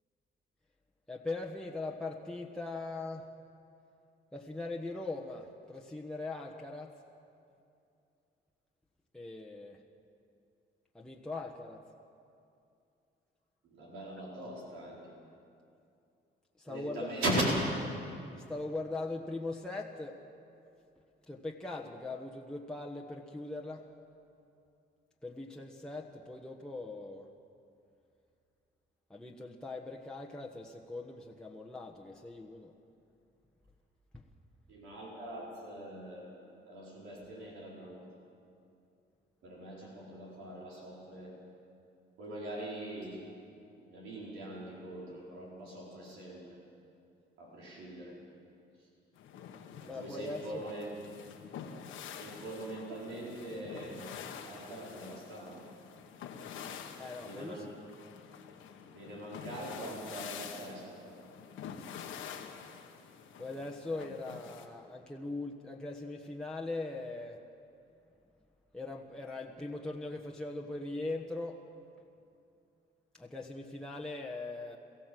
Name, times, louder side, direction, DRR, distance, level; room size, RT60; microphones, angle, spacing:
voice 1, 1.1-3.2 4.3-6.9 9.1-9.8 10.9-11.8 16.6-17.1 18.5-20.2 21.3-23.8 25.2-27.3 29.1-32.7 34.1-34.2 49.9-50.6 57.0-57.7 63.4-67.4 68.7-71.6 73.2-74.8, left 2 dB, 5° left, -1 dB, 1.4 m, -40 dB
voice 2, 13.7-15.1 16.7-17.5 34.7-38.0 39.4-41.4 42.2-43.2 43.8-46.5 47.4-48.2 49.8-51.0 52.2-54.1 54.4-55.7 57.2-57.7 58.9-61.2, right 1 dB, 90° right, -4 dB, 4.8 m, -40 dB
sound 1, 49.2-64.7, left 7 dB, 90° left, 1.7 m, -47 dB
23.0 x 15.0 x 7.8 m, 2.6 s
cardioid pair, 90°, 20 cm